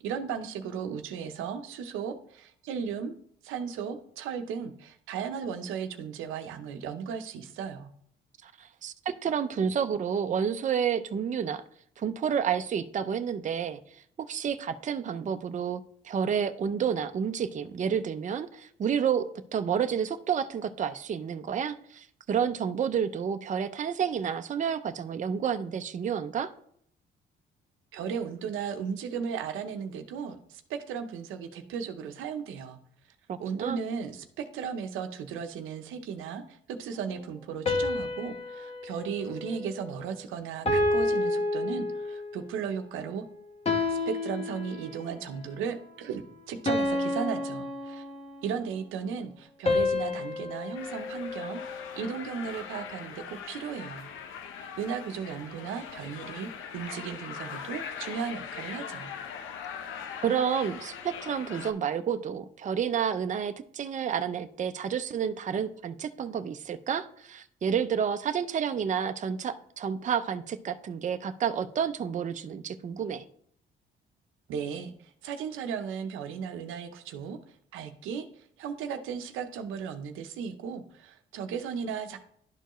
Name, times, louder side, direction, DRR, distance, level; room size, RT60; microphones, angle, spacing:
voice 1, 0.0-3.1 3.4-7.9 27.9-32.8 33.4-43.2 43.9-46.2 46.5-48.0 48.4-54.1 54.7-59.1 74.5-77.4 77.7-78.3 78.6-82.2, right 6 dB, 90° right, 7 dB, 0.7 m, -36 dB
voice 2, 8.4-11.6 12.0-13.8 14.3-19.2 19.5-26.5 33.3-33.8 60.2-73.2, right 7 dB, 40° right, 8 dB, 0.5 m, -30 dB
sound 1, 37.7-40.1 40.7-42.4 43.7-45.2 46.7-48.5 49.7-52.0, left 2 dB, 30° left, 1.1 m, -30 dB
sound 2, 50.7-61.7, left 7 dB, 85° left, 0.7 m, -41 dB
11.5 x 4.5 x 3.1 m, 0.64 s
cardioid pair, 90°, 20 cm